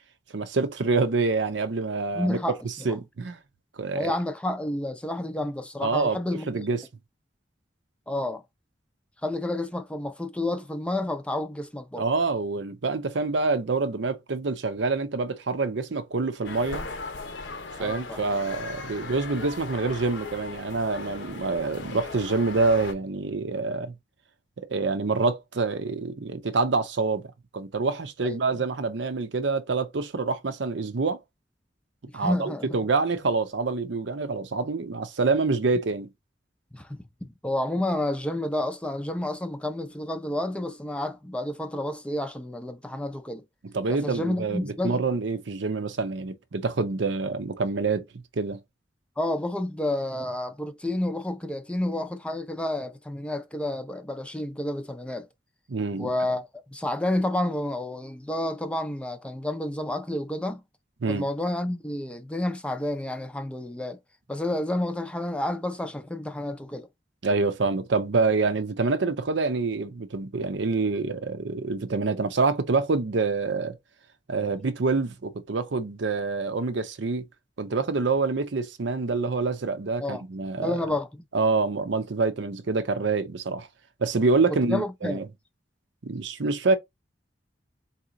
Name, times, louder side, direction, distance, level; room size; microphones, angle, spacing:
voice 1, 0.3-2.4 2.6-3.4 3.8-4.1 5.8-6.2 6.5-6.8 12.0-16.8 17.8-23.9 24.6-27.3 27.5-31.2 32.1-36.1 43.7-48.1 48.4-48.6 55.7-56.1 61.0-61.3 67.2-73.7 74.3-77.2 77.6-80.8 81.3-83.7 84.0-85.2 86.0-86.7, right 3 dB, 80° right, 0.7 m, -26 dB
voice 2, 2.1-3.0 3.9-6.7 8.1-8.4 9.2-12.1 17.8-18.2 28.2-28.4 32.1-32.8 36.7-43.4 43.9-45.0 49.2-55.3 56.0-60.6 61.1-64.0 64.3-66.9 80.0-80.2 80.6-81.2 84.5-85.2, left 1 dB, 5° left, 0.5 m, -30 dB
sound 1, 16.4-22.9, left 3 dB, 80° left, 0.9 m, -38 dB
4.1 x 2.8 x 3.7 m
head